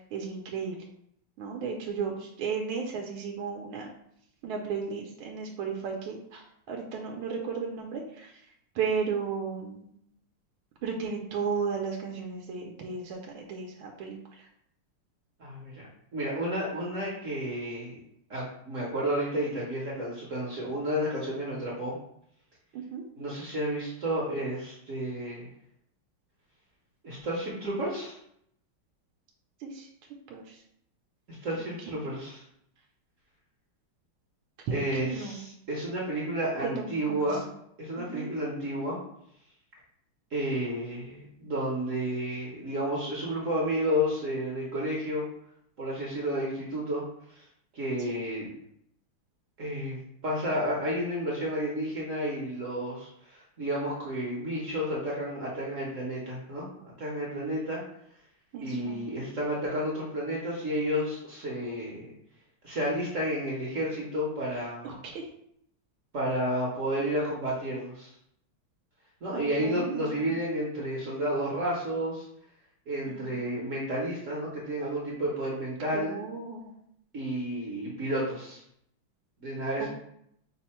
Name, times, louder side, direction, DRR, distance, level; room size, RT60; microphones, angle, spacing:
voice 1, 0.1-0.8 1.4-3.9 4.4-6.4 6.7-8.3 8.8-9.8 10.8-14.2 22.7-23.0 29.6-29.9 30.3-30.5 31.9-32.0 34.7-35.4 36.6-37.2 38.0-38.3 48.1-48.2 58.5-59.0 64.8-65.2 69.3-70.3 73.1-73.3 75.9-76.7, right 5 dB, 75° right, 0 dB, 1.3 m, -34 dB
voice 2, 15.4-15.9 16.1-18.0 18.3-22.0 23.2-25.4 27.0-28.2 31.3-32.4 34.7-37.4 37.8-39.0 40.3-45.2 45.8-47.0 47.3-47.4 47.7-48.5 49.6-50.0 50.2-57.8 58.6-62.1 62.6-65.0 66.1-68.1 69.2-72.3 72.9-76.2 77.1-78.6 79.4-79.9, equal, 50° right, -5 dB, 0.9 m, -31 dB
5.3 x 2.1 x 4.2 m, 0.71 s
omnidirectional pair, 2.4 m